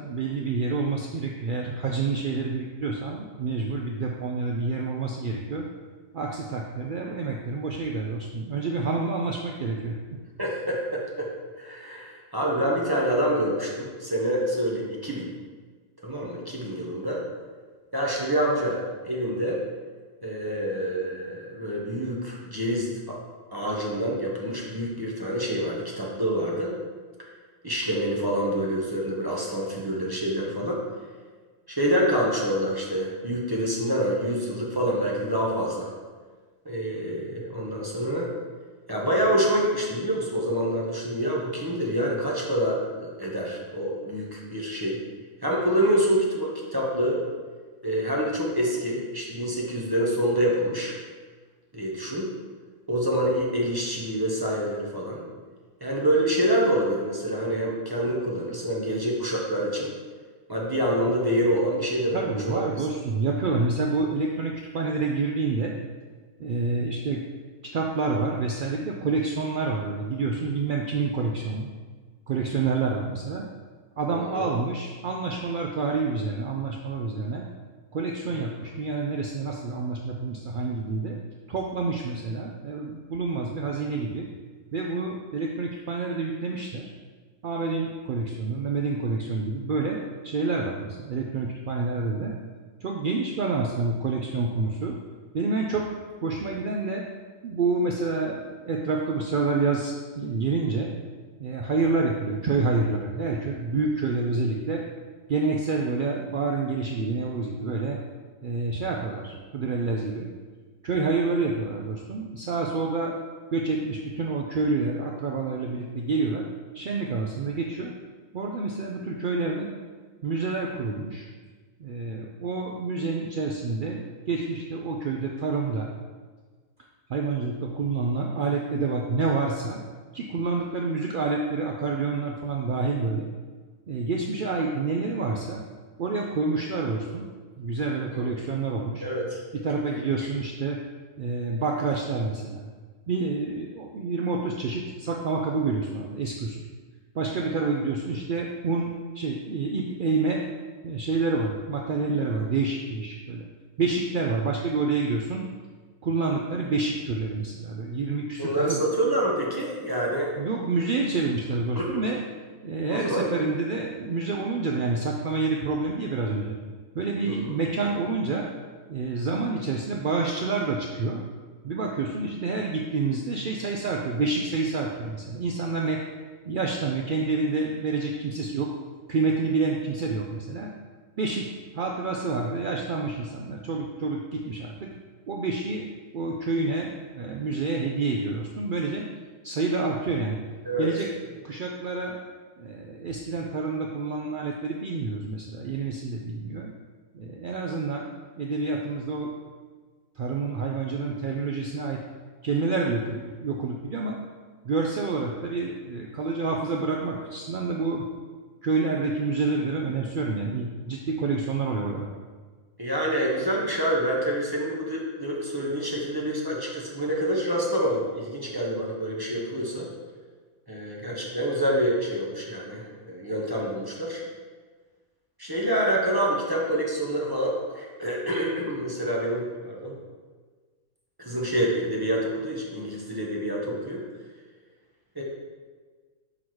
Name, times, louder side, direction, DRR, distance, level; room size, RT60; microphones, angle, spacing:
voice 1, 0.0-5.7 6.1-10.2 62.1-65.7 66.4-67.2 67.7-71.7 72.3-73.4 74.0-77.5 77.9-81.2 81.5-84.3 84.7-86.9 87.4-92.4 92.8-94.9 95.3-95.9 96.2-97.0 97.4-100.9 101.4-104.8 105.3-108.0 108.4-110.3 110.8-113.1 113.5-116.4 116.7-117.9 118.3-119.7 120.2-121.3 121.8-125.9 127.1-129.8 130.1-133.3 133.9-135.6 136.0-137.2 137.6-139.0 139.5-140.8 141.2-142.7 143.1-146.7 147.1-150.4 150.8-153.5 153.8-155.4 156.0-158.8 160.4-162.2 162.6-166.6 166.9-168.5 168.9-171.2 171.6-176.0 176.5-178.8 179.1-180.7 181.2-181.5 181.7-184.9 185.3-185.9 186.1-189.0 189.4-190.4 190.8-191.1 191.4-192.1 192.6-196.7 197.1-198.1 198.4-199.3 200.2-202.0 202.4-204.2 204.6-208.1 208.6-212.1, right 4 dB, 75° right, 0 dB, 0.4 m, -28 dB
voice 2, 10.4-11.3 11.6-15.3 16.0-17.2 17.9-19.6 20.2-23.2 23.5-26.7 27.6-30.8 31.7-35.9 36.6-38.3 38.9-45.0 45.4-47.2 47.8-50.9 51.7-52.3 52.9-55.2 55.8-59.9 60.5-62.9 74.1-74.5 78.3-78.4 138.1-138.3 139.0-139.4 140.2-140.3 158.4-160.3 161.7-162.2 162.9-163.3 167.2-167.6 190.6-190.9 212.8-219.9 220.7-224.2 225.4-229.9 231.2-234.0 235.2-235.3, right 1 dB, 20° right, -3 dB, 0.8 m, -27 dB
6.0 x 3.9 x 4.7 m, 1.4 s
omnidirectional pair, 1.5 m